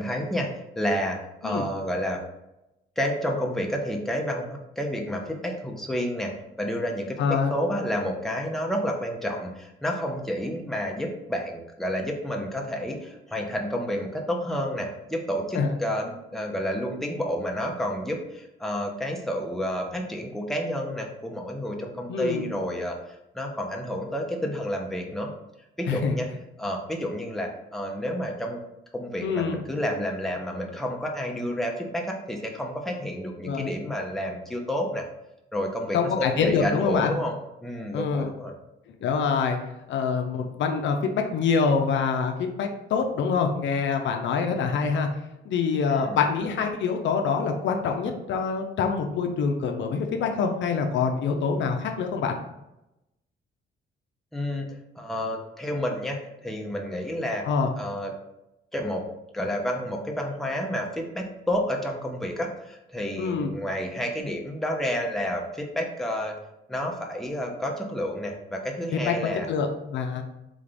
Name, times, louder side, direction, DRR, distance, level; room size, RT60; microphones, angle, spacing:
voice 1, 0.0-2.2 3.0-25.3 25.8-26.3 26.6-28.6 28.9-35.1 35.5-37.3 37.6-38.5 45.9-46.2 54.3-57.4 57.8-58.1 58.7-59.0 59.3-66.3 66.7-69.5, equal, ahead, 0 dB, 0.6 m, -30 dB
voice 2, 7.2-7.5 15.5-15.7 22.1-22.4 25.8-26.1 29.2-29.6 33.4-33.7 35.9-37.1 37.9-38.3 39.0-39.6 39.9-45.1 45.5-52.3 57.4-57.7 63.2-63.5 68.9-69.1 69.5-70.2, left 5 dB, 70° left, 4 dB, 0.5 m, -25 dB
3.9 x 2.5 x 3.4 m, 0.91 s
cardioid pair, 90°, 20 cm